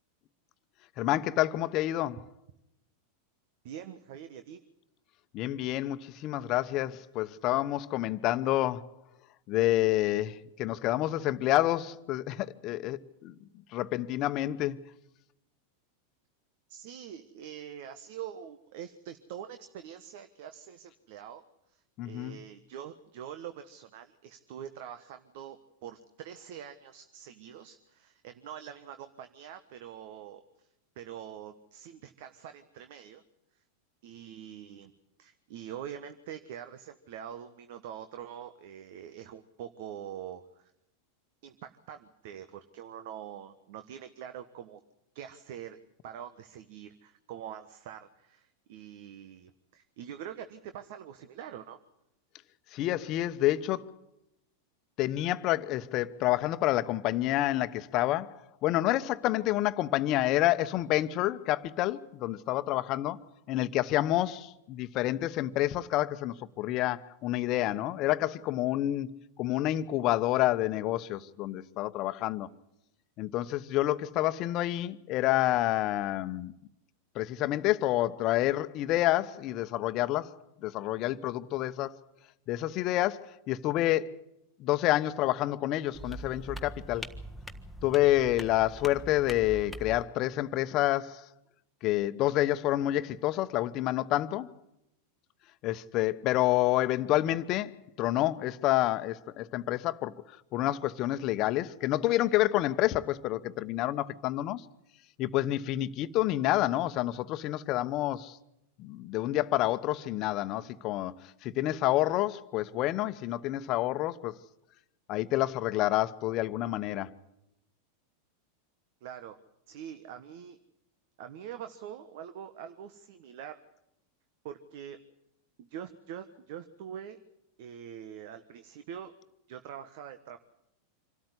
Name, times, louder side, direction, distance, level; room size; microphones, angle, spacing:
voice 1, 1.0-2.2 5.3-8.9 9.5-13.3 13.7-14.8 22.0-22.4 52.7-53.9 55.0-63.2 63.5-72.5 73.2-76.5 77.1-82.0 82.5-84.3 84.6-87.1 87.8-91.3 91.8-94.5 95.6-104.6 105.2-108.4 108.8-114.4 115.1-117.1, left 15 dB, 45° left, 1.0 m, -28 dB
voice 2, 3.6-4.6 16.7-21.4 21.7-30.7 30.9-33.2 34.0-34.9 35.2-40.7 41.4-44.8 45.1-51.8 119.0-119.4 119.7-120.6 121.2-123.6 124.4-125.0 125.6-127.2 127.6-129.1 129.5-130.4, right 9 dB, 65° right, 1.3 m, -44 dB
patting rock, 85.9-90.1, right 1 dB, ahead, 1.5 m, -43 dB
26.0 x 13.0 x 9.7 m
hypercardioid pair, 100°, 0 cm